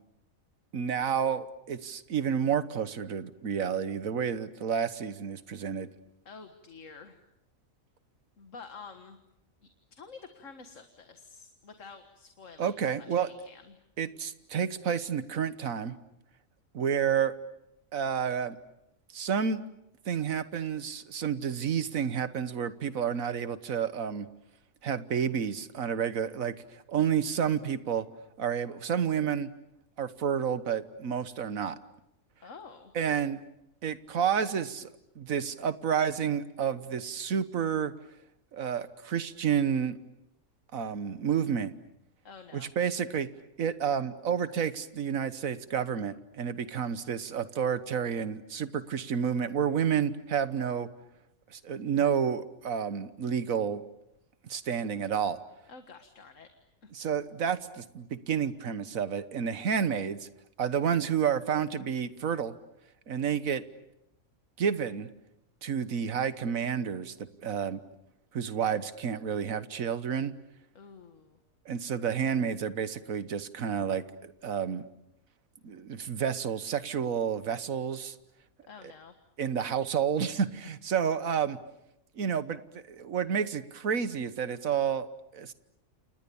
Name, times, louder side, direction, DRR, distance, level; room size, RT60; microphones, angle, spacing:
voice 1, 0.7-5.9 12.6-13.3 14.0-16.0 16.7-17.3 17.9-18.6 19.1-19.6 20.0-24.3 24.8-28.0 28.4-29.5 30.0-31.8 32.9-33.4 33.8-34.9 35.2-37.9 38.5-40.0 40.7-41.7 42.5-43.3 43.6-50.9 51.5-53.8 54.4-55.4 56.9-60.3 60.6-62.5 63.1-63.6 64.6-65.1 65.6-67.1 67.4-67.8 68.3-70.3 71.6-74.8 75.6-78.1 79.4-81.6 82.2-85.5, right 7 dB, 75° right, 13 dB, 1.6 m, -30 dB
voice 2, 6.3-7.2 8.4-9.2 9.9-12.7 13.0-13.8 32.4-32.9 42.2-42.7 55.7-56.5 56.8-56.9 70.7-71.4 78.7-79.1 79.6-79.7, left 5 dB, 65° left, 7 dB, 2.0 m, -49 dB
29.0 x 28.5 x 7.1 m, 0.86 s
omnidirectional pair, 1.5 m